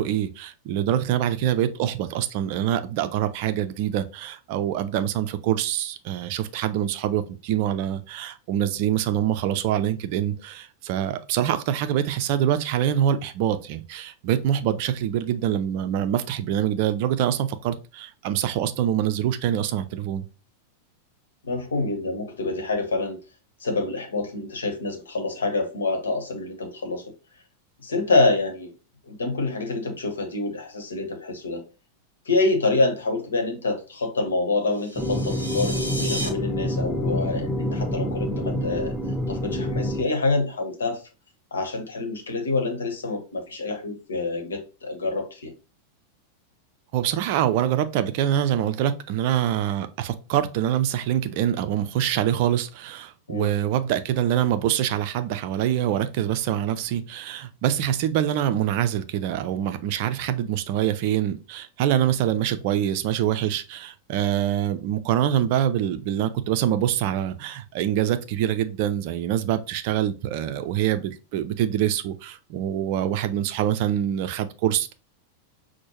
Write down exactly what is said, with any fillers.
إيه، لدرجة إن أنا بعد كده بقيت أُحبَط أصلًا إن أنا أبدأ أجرّب حاجة جديدة، أو أبدأ مثلًا في كورس آآ شُفت حد من صحابي واخدينه على ومنزّلين مثلًا إن هُم خلصوه على LinkedIn، فبصراحة أكتر حاجة بقيت أحسّها دلوقتي حاليًا هو الإحباط، يعني بقيت مُحبَط بشكل كبير جدًا لمّا م لمّا أفتح البرنامج ده، لدرجة إن أنا أصلًا فكّرت أمسحه أصلًا وما انزّلوش تاني أصلًا على التليفون. مفهوم جدًا، ممكن تبقى دي حاجة فعلًا تسبب الإحباط، لإن أنت شايف ناس بتخلّص حاجة في وقت أقصر من اللي أنت بتخلّصه. بس أنت يعني قدّام كل الحاجات اللي أنت بتشوفها دي والإحساس اللي أنت بتحسه ده، في أي طريقة أنت حاولت بيها إن أنت تتخطى الموضوع ده، وإن أنت تبطّل تقارن وتشوف بين الناس، أو اللي هو إن أنت حتى لو قارنت ما ت تفقدش حماس، في أي حاجة أنت حاولتها ف عشان تحل المشكلة دي، والّا أنت لسه م ما فيش أي حلول ف جات جرّبت فيها؟ هو بصراحة هو أنا جرّبت قبل كده إن أنا زي ما قُلت لك إن أنا فكّرت إن أنا أمسح LinkedIn أو ما أخشش عليه خالص، إمم. و وأبدأ كده إن أنا ما أبُصّش على حد حواليّا وأركّز بس مع نَفْسي، بس حسّيت بقى إن أنا منعزل كده أو مع مش عارف أحدد مستوايا فين، هل أنا مثلًا ماشي كويس، ماشي وِحِش، آآ مقارنةً بقى بال باللي أنا كنت مثلًا بابُص على إنجازات كبيرة جدًا زي ناس بقى بتشتغل آآ وهي بت بتدرس و وواحد من صحابي مثلًا خَد كورس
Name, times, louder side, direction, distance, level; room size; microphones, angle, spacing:
voice 1, 0.0-20.3 46.9-74.9, right 11 dB, 45° right, 0.4 m, -25 dB
voice 2, 21.4-23.2 23.6-27.0 27.8-28.7 29.0-31.6 32.2-38.9 39.3-41.0 41.5-45.5 53.3-53.5, left 3 dB, 70° left, 1.1 m, -26 dB
sound 1, 34.7-36.3, equal, 85° left, 0.7 m, -33 dB
sound 2, 35.0-40.0, equal, ahead, 0.5 m, -27 dB
6.0 x 2.1 x 2.9 m
figure-of-eight pair, 90°, 0 cm